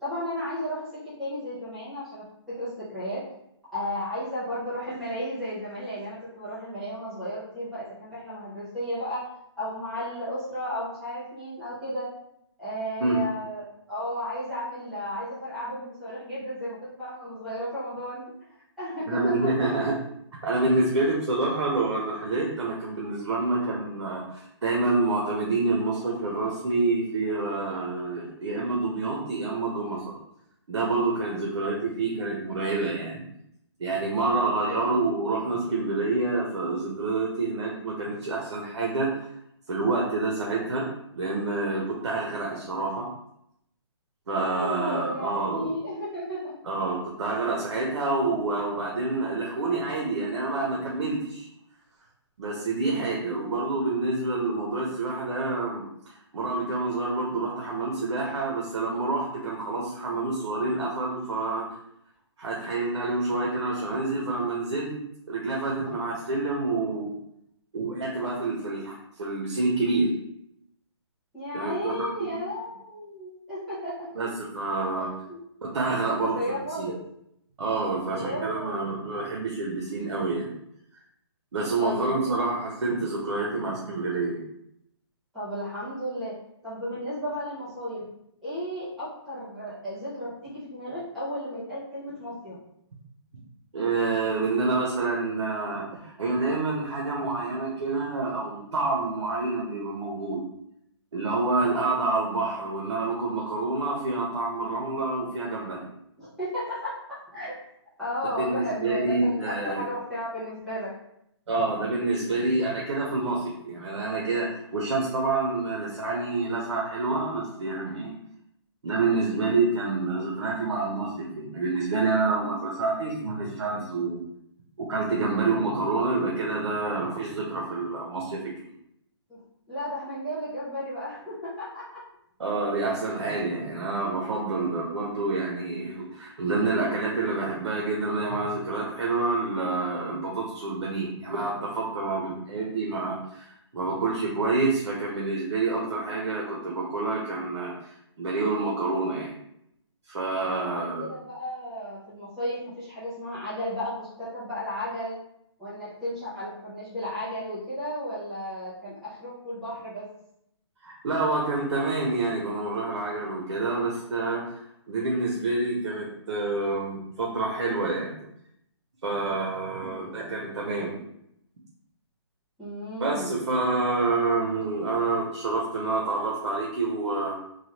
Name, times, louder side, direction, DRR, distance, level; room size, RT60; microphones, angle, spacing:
voice 1, 0.0-2.2 2.6-3.2 3.7-9.2 9.6-12.1 12.6-18.3 18.8-19.2 19.6-19.9 31.9-32.0 34.4-34.9 44.3-46.5 52.9-53.2 71.3-74.2 75.0-75.4 76.0-77.0 78.1-79.0 81.8-82.4 85.3-86.3 86.6-88.0 88.4-92.6 106.2-106.9 107.3-107.5 108.0-110.9 129.3-129.4 129.7-132.0 150.5-155.2 155.6-160.1 169.8-170.4 172.6-173.4, equal, ahead, -16 dB, 0.3 m, -34 dB
voice 2, 19.1-19.9 20.4-30.1 30.7-33.2 33.8-39.1 39.7-40.9 41.1-43.1 44.3-45.7 46.6-51.5 52.4-55.8 56.3-61.7 62.4-65.0 65.3-67.1 67.7-70.1 71.5-72.4 74.1-75.1 75.6-76.9 77.6-80.5 81.5-84.4 93.7-100.4 101.1-105.9 108.4-109.9 111.5-118.2 118.8-124.2 124.8-128.5 132.4-149.3 150.1-151.1 160.8-168.1 169.0-171.0 173.0-177.3, right 3 dB, 90° right, -2 dB, 0.8 m, -28 dB
3.2 x 2.3 x 2.8 m, 0.76 s
hypercardioid pair, 170°, 15 cm